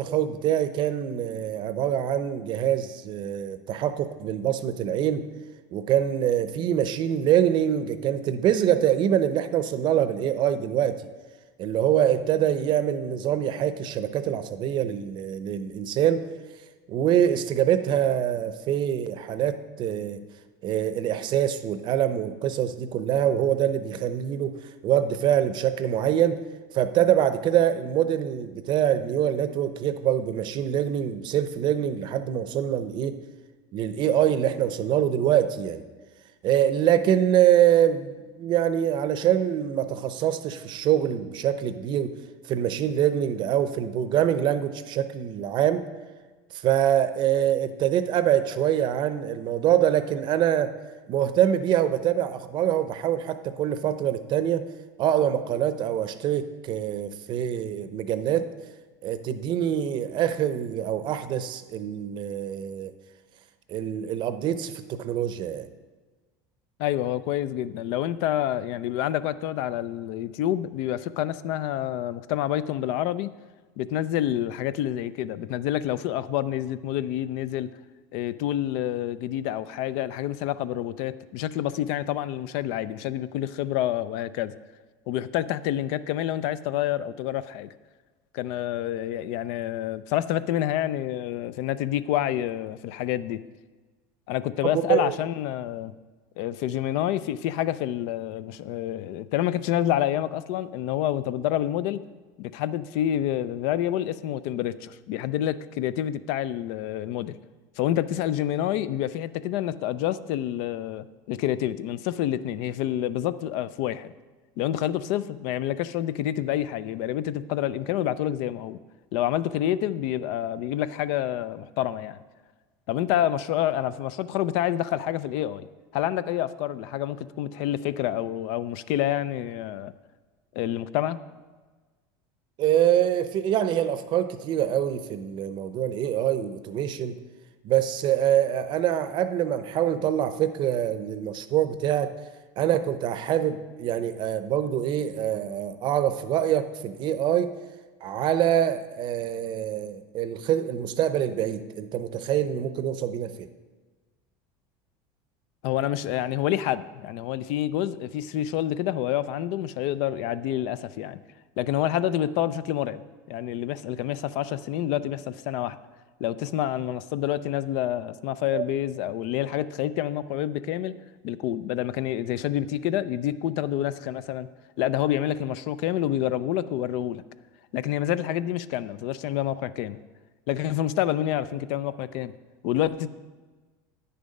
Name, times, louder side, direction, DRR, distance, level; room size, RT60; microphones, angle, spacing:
voice 1, 0.0-5.3 5.7-11.0 11.6-16.3 16.9-20.2 20.6-24.6 24.8-26.4 26.7-33.2 33.7-35.8 36.4-42.1 42.5-45.8 46.6-50.7 51.1-54.6 55.0-58.5 59.0-62.9 63.7-65.7 94.9-95.1 132.6-137.2 137.6-142.1 142.6-147.5 148.0-153.5 168.5-168.6, right 10 dB, 50° right, 11 dB, 0.6 m, -24 dB
voice 2, 66.8-73.3 73.8-77.7 78.1-84.5 85.1-87.7 88.3-93.4 94.3-95.9 96.4-102.0 102.4-107.3 107.8-114.1 114.6-118.8 119.1-122.2 122.9-125.7 125.9-129.9 130.5-131.2 155.6-161.2 161.6-163.0 163.3-165.8 166.2-170.9 171.2-174.5 174.8-177.2 177.7-180.0 180.5-182.3 182.6-183.1, left 12 dB, 70° left, 15 dB, 0.4 m, -28 dB
9.3 x 6.7 x 5.3 m, 1.3 s
supercardioid pair, 115°, 11 cm